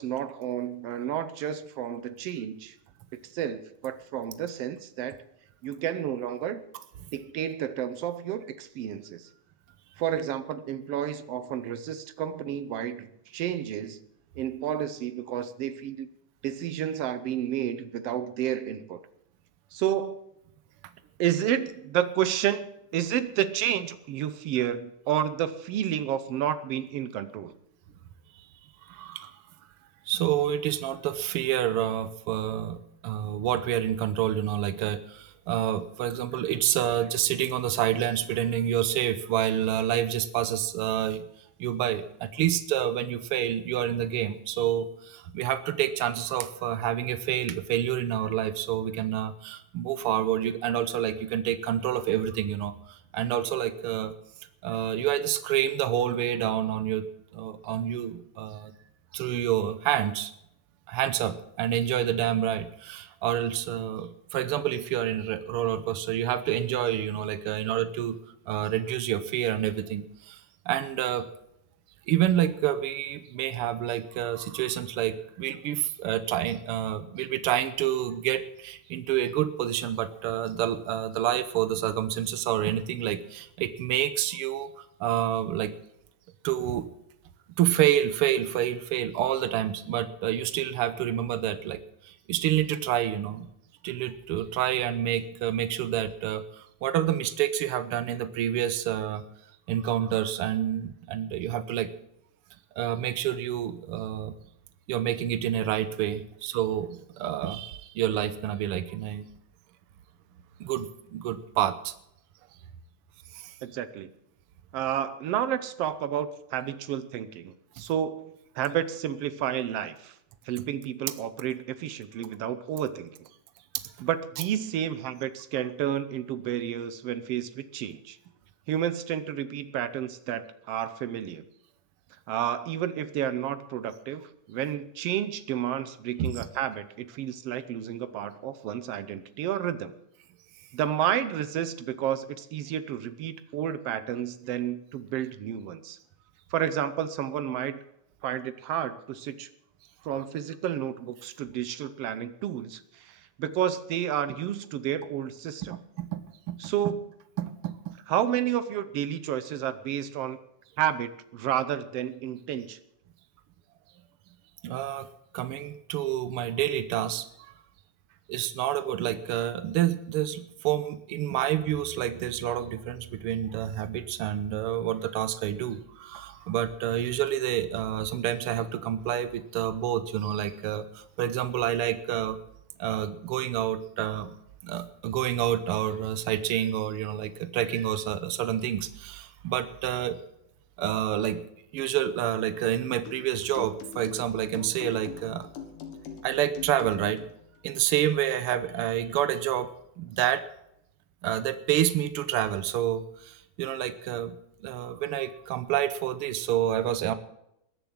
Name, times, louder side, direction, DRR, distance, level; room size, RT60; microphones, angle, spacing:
voice 1, 0.0-2.8 3.1-5.2 5.6-6.6 7.1-9.3 10.0-14.0 14.4-16.1 16.4-19.0 19.7-20.2 21.2-22.7 22.9-27.5 113.6-114.1 114.7-120.1 120.4-123.1 124.0-128.2 128.7-131.4 132.3-139.9 140.7-146.0 146.5-147.8 148.2-149.5 150.0-155.7 156.6-157.0 158.1-160.4 160.8-162.8, right 10 dB, 70° right, 13 dB, 1.5 m, -30 dB
voice 2, 28.8-29.4 30.1-41.2 41.6-54.1 54.6-57.1 57.3-58.7 59.1-60.3 60.9-68.2 68.5-70.4 70.7-71.3 72.1-84.7 85.0-85.7 86.4-86.9 87.6-93.5 93.8-99.2 99.7-101.9 102.8-104.3 104.9-109.3 110.6-111.9 113.3-113.5 123.7-123.8 136.2-136.4 156.0-156.2 156.5-156.6 157.4-157.7 164.6-165.1 165.3-167.5 168.3-182.4 182.8-184.3 184.6-190.2 190.8-191.4 191.7-195.5 196.2-197.2 197.6-199.7 200.0-200.5 201.2-204.4 204.6-207.1, right 11 dB, 85° right, 12 dB, 1.2 m, -28 dB
sound 1, 193.1-197.3, left 6 dB, 90° left, 3.1 m, -42 dB
21.0 x 7.1 x 7.4 m, 0.78 s
omnidirectional pair, 3.5 m